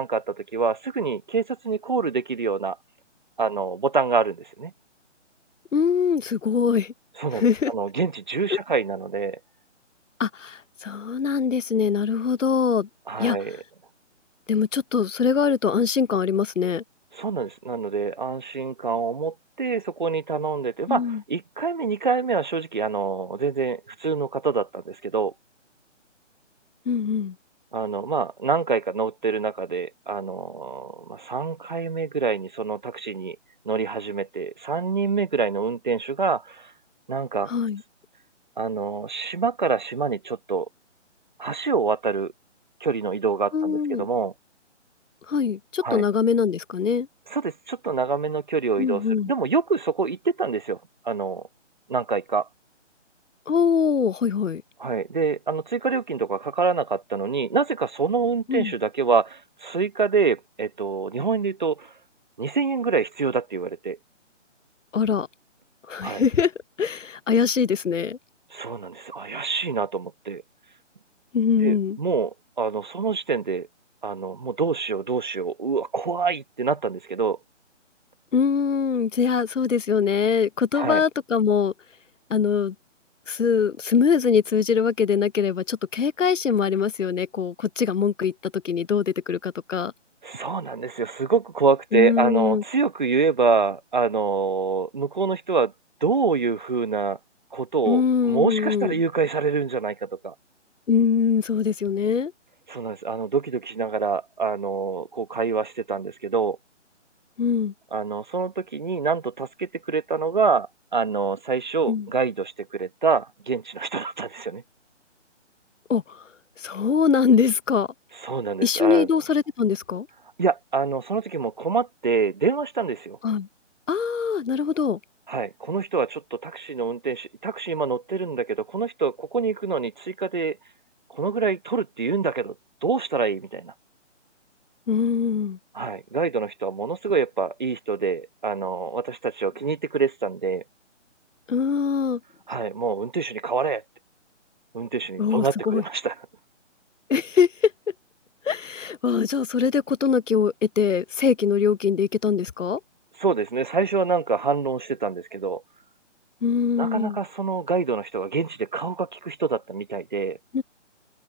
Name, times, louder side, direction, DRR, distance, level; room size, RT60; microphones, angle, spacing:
voice 1, 0.0-2.8 3.4-4.7 7.2-9.4 13.1-13.6 17.1-25.3 27.7-33.4 33.6-36.7 37.1-37.5 38.6-40.7 41.4-42.3 42.8-44.3 45.8-46.0 47.3-50.8 51.0-51.4 51.9-52.5 54.8-61.9 62.4-64.0 66.0-66.2 68.5-70.4 71.6-73.7 74.0-77.4 80.7-81.0 90.2-95.7 96.0-97.2 97.5-100.3 102.7-106.6 107.9-114.6 118.2-119.1 120.4-123.2 125.3-130.6 131.1-132.5 132.8-133.7 135.7-140.6 142.5-143.8 144.7-146.1 153.2-155.6 156.8-160.4, right 5 dB, 40° right, 1.4 m, -26 dB
voice 2, 5.7-6.9 7.3-7.7 8.5-8.6 10.2-12.9 13.2-13.4 14.5-16.8 20.9-21.2 26.9-27.4 37.5-37.8 43.5-44.1 45.3-47.1 48.8-49.3 53.5-54.6 58.5-58.7 64.9-65.3 65.9-66.5 66.8-68.2 71.3-72.0 78.3-81.7 82.3-82.7 83.3-89.9 91.9-92.6 97.9-98.9 100.9-102.3 107.4-107.7 111.9-112.1 115.9-116.2 116.6-117.9 118.6-120.1 123.2-123.5 123.9-125.0 134.9-135.6 141.5-142.2 145.2-145.8 147.1-147.7 148.4-152.8 156.4-157.2 160.5-160.6, left 6 dB, 85° left, 0.9 m, -22 dB
open air
hypercardioid pair, 175°, 37 cm